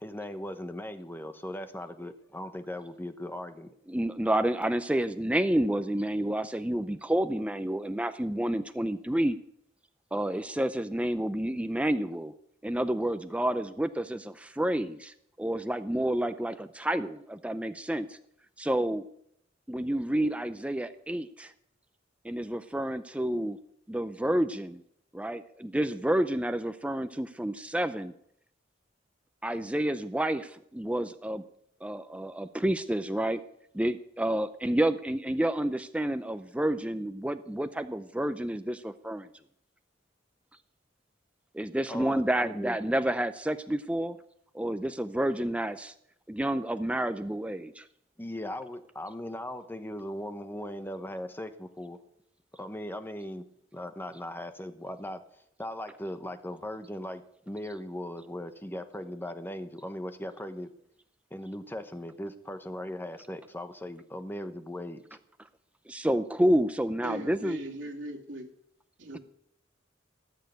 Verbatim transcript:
his name wasn't Emmanuel, so that's not a good. I don't think that would be a good argument. No, I didn't. I didn't say his name was Emmanuel. I said he will be called Emmanuel. In Matthew one and twenty-three, uh, it says his name will be Emmanuel. In other words, God is with us. It's a phrase, or it's like more like like a title, if that makes sense. So when you read Isaiah eight, and is referring to the virgin, right? This virgin that is referring to from seven, Isaiah's wife was a a, a priestess, right? The uh, in your in, in your understanding of virgin, what what type of virgin is this referring to? Is this um, one that that never had sex before, or is this a virgin that's young of marriageable age? Yeah, I would. I mean, I don't think it was a woman who ain't never had sex before. I mean, I mean, not not not had sex, not not like the like a virgin like Mary was, where she got pregnant by an angel. I mean, where she got pregnant in the New Testament. This person right here had sex, so I would say a marriageable age. So cool. So now this is real quick.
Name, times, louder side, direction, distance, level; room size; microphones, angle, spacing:
voice 1, 0.0-3.7 41.9-42.8 48.2-52.0 52.6-53.4 53.7-55.2 55.6-60.7 61.3-65.0, left 1 dB, 10° left, 1.0 m, -38 dB
voice 2, 3.9-9.4 10.1-12.3 12.6-18.2 18.6-19.1 19.7-21.5 22.2-23.6 23.9-24.8 25.1-28.1 29.4-31.4 31.8-33.4 33.7-39.3 41.5-44.2 44.5-45.9 46.3-47.9 65.9-67.6, right 1 dB, 5° right, 0.5 m, -29 dB
voice 3, 67.0-68.5 69.0-69.2, right 1 dB, 85° right, 2.5 m, -39 dB
18.0 x 6.6 x 9.3 m
head